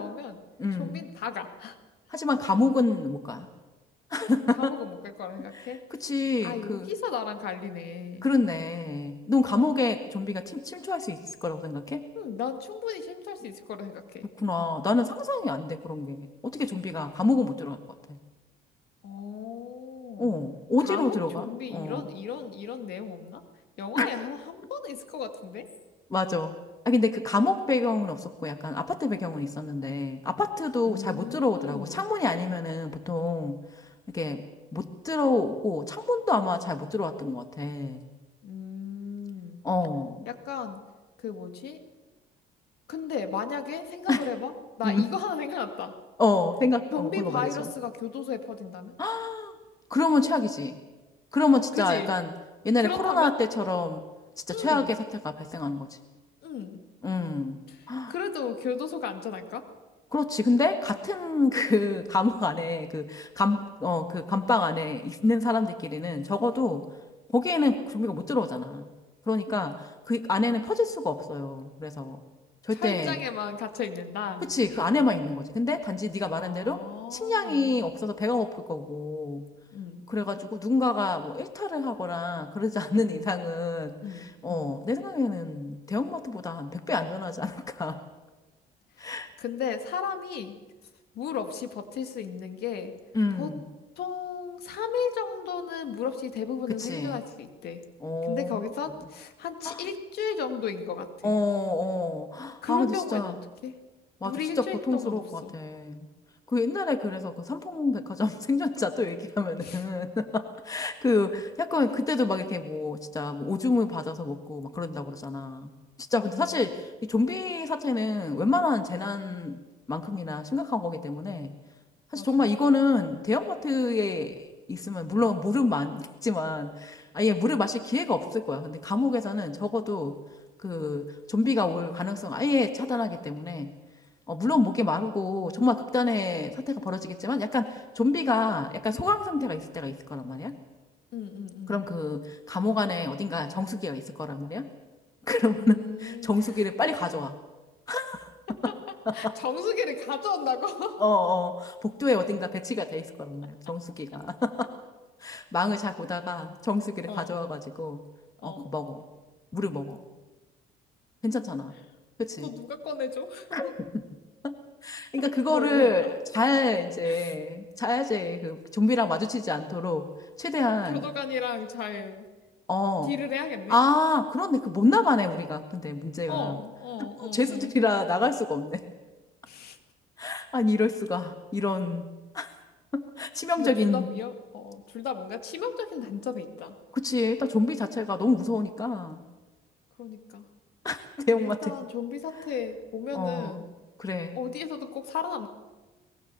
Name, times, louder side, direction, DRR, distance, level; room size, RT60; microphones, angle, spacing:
voice 1, 0.0-0.4 0.8-1.8 4.5-5.8 6.4-8.3 12.1-14.3 19.0-20.4 20.8-23.4 23.8-25.7 30.9-32.0 38.4-39.6 40.3-40.8 41.2-41.8 42.9-44.5 44.8-46.0 46.9-48.9 51.7-52.1 52.8-53.3 54.5-54.9 56.4-56.8 57.7-59.7 72.7-74.5 76.4-77.8 79.7-80.1 83.1-83.3 84.0-84.7 89.0-90.5 91.1-92.9 93.4-93.5 94.0-97.8 98.2-101.3 102.6-103.4 103.6-103.7 104.2-105.5 109.6-109.8 116.1-116.6 122.1-122.5 127.3-127.5 141.1-141.8 145.5-146.6 148.5-148.7 149.1-151.0 157.1-157.3 158.4-158.6 162.4-163.7 165.5-166.1 167.0-167.3 170.9-172.3 173.0-173.8 176.3-177.7 179.5-179.8 183.6-186.8 190.0-190.5 191.3-193.7 194.3-195.5, left 7 dB, 70° left, 8 dB, 2.2 m, -34 dB
voice 2, 0.6-1.0 2.1-3.5 4.1-4.7 5.5-5.6 5.9-6.9 8.2-12.1 14.4-17.8 18.1-18.2 20.2-22.0 23.9-24.1 26.1-26.5 26.8-33.6 34.1-34.4 34.7-38.0 39.6-40.3 44.1-44.2 44.8-45.0 46.2-47.5 49.0-49.5 49.9-50.8 51.3-52.3 52.6-54.0 54.5-55.9 57.0-57.6 57.9-58.1 60.1-66.8 67.3-68.9 69.3-69.7 70.1-72.2 72.6-73.2 74.5-76.8 77.1-79.5 80.1-88.0 89.0-89.3 93.1-93.6 96.8-97.2 98.0-98.6 99.6-99.8 101.2-103.3 104.2-106.1 106.5-115.7 116.1-119.6 119.9-121.5 122.1-130.2 130.6-133.7 134.3-140.6 141.7-144.7 145.3-147.4 147.9-148.3 148.6-148.7 149.1-149.3 151.0-154.7 155.2-158.0 158.4-159.0 159.5-160.0 161.2-161.7 162.2-162.5 163.5-163.9 164.4-164.5 164.8-170.1 170.4-171.0 172.7-173.1 173.7-176.6 177.2-178.8 180.2-182.1 182.3-182.5 182.9-184.1 186.9-189.2 190.8-191.6 193.1-193.6 194.0-194.4, left 3 dB, 20° left, 9 dB, 1.7 m, -27 dB
23.0 x 21.0 x 6.9 m, 1.2 s
cardioid pair, 110°, 17 cm